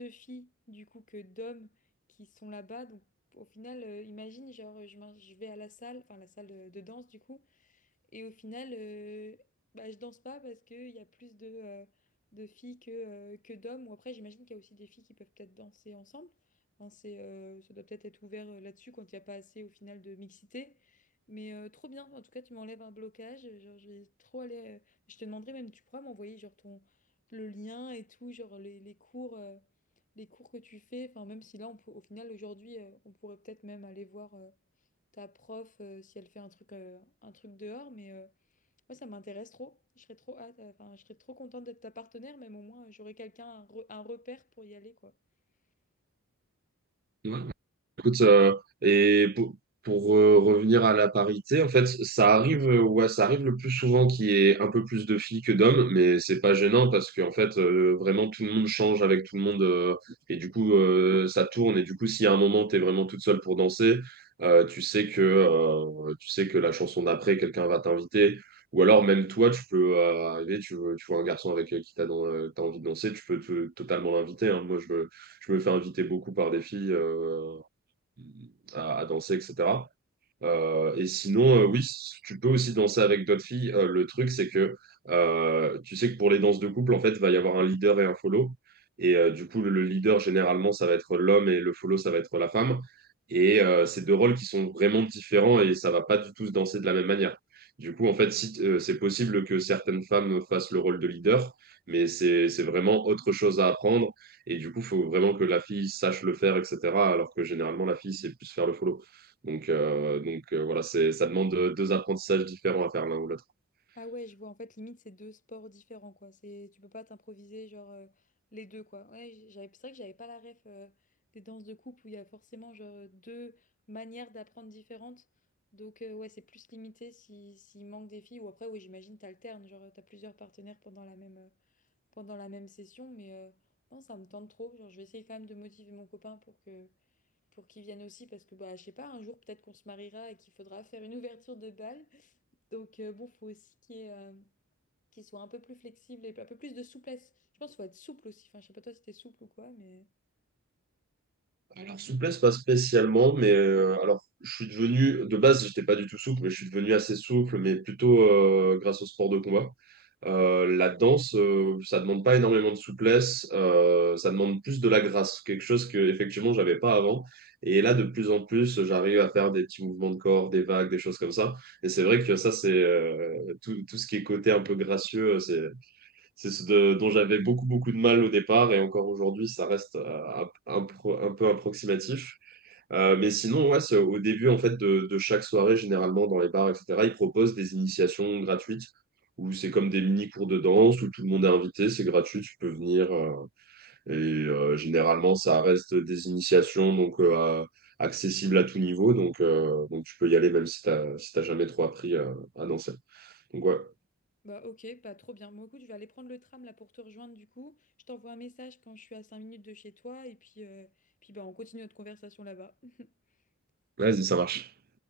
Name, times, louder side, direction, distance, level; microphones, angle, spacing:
voice 1, 0.0-1.7 2.2-3.0 3.3-7.8 8.1-9.5 9.7-11.9 12.3-16.3 16.8-26.9 27.3-29.7 30.2-34.6 35.1-38.3 38.9-45.1 114.0-118.1 118.5-120.9 121.3-125.2 125.7-131.5 132.2-133.6 133.9-136.9 137.6-142.3 142.7-144.5 145.1-147.3 147.6-150.1 204.4-210.9 211.2-213.1, left 1 dB, 35° left, 5.2 m, -46 dB
voice 2, 48.0-49.5 49.8-60.0 60.3-68.4 68.7-77.6 78.4-79.9 80.4-84.8 85.1-88.5 89.0-92.9 93.3-97.4 97.8-101.5 101.9-104.1 104.5-109.0 109.4-113.4 151.8-159.7 160.2-167.3 167.6-175.8 176.4-182.3 182.9-188.9 189.4-193.5 193.8-197.7 198.0-203.3 203.5-203.9 214.0-214.7, right 4 dB, 45° right, 0.6 m, -25 dB
head